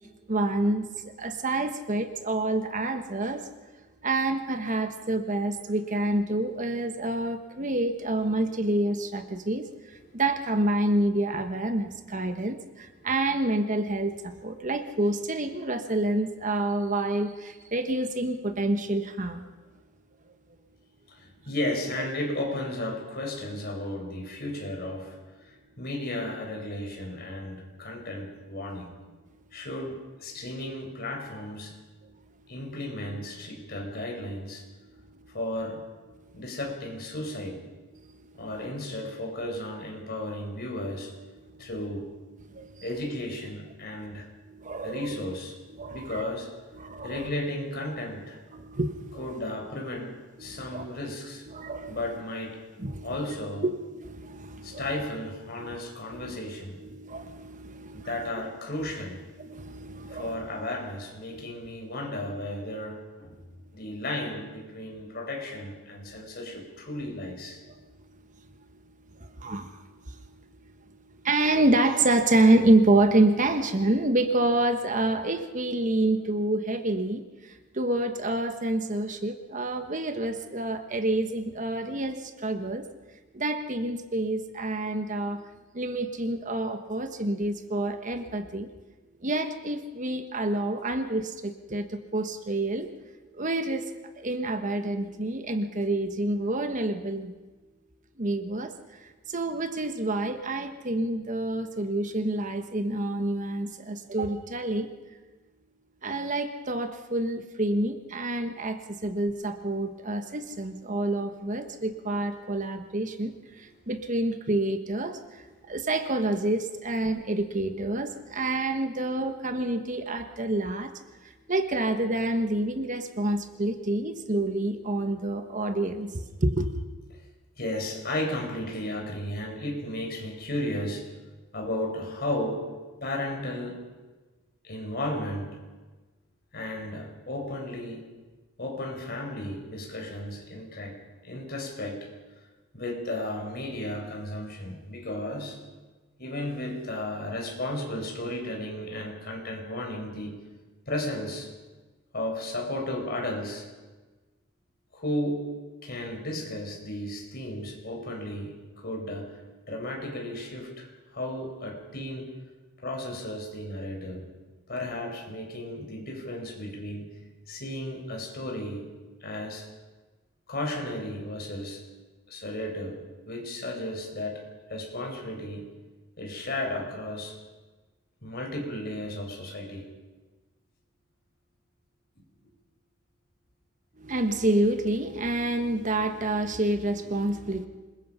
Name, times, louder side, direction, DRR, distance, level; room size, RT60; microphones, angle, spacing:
voice 1, 0.3-3.5 4.0-19.4 20.3-20.4 32.0-32.1 34.8-35.4 36.1-36.4 37.9-38.4 41.4-41.7 42.4-42.8 43.9-45.1 45.7-46.3 46.7-47.3 48.5-49.4 50.4-50.9 51.5-52.0 52.8-53.3 53.9-54.9 55.6-55.8 56.1-56.3 56.8-58.3 59.4-60.5 61.3-61.5 67.7-82.9 83.3-85.4 85.7-88.7 89.2-92.9 93.4-93.8 94.2-97.3 98.2-104.9 106.0-120.9 121.2-126.7 184.0-187.7, right 2 dB, 35° right, 8 dB, 1.2 m, -28 dB
voice 2, 21.1-25.5 25.8-28.9 29.5-31.8 32.5-34.6 35.3-35.9 36.3-37.6 38.3-41.1 41.6-42.1 42.8-44.3 44.8-45.6 45.9-46.5 47.0-48.4 49.2-51.5 51.9-52.6 53.0-53.6 54.6-56.8 57.9-59.2 60.1-63.4 63.7-67.6 127.6-131.1 131.5-132.6 133.0-133.8 134.6-135.6 136.5-138.0 138.6-141.0 141.2-142.1 142.7-145.6 146.2-150.3 150.9-151.5 152.1-153.7 154.9-155.5 155.8-159.4 159.7-162.3 162.8-164.3 164.7-167.1 167.5-168.9 169.2-169.7 170.5-171.8 172.3-174.4 174.7-175.7 176.2-177.4 178.2-179.8, left 1 dB, 45° left, 2 dB, 4.7 m, -34 dB
26.5 x 21.0 x 5.7 m, 1.3 s
head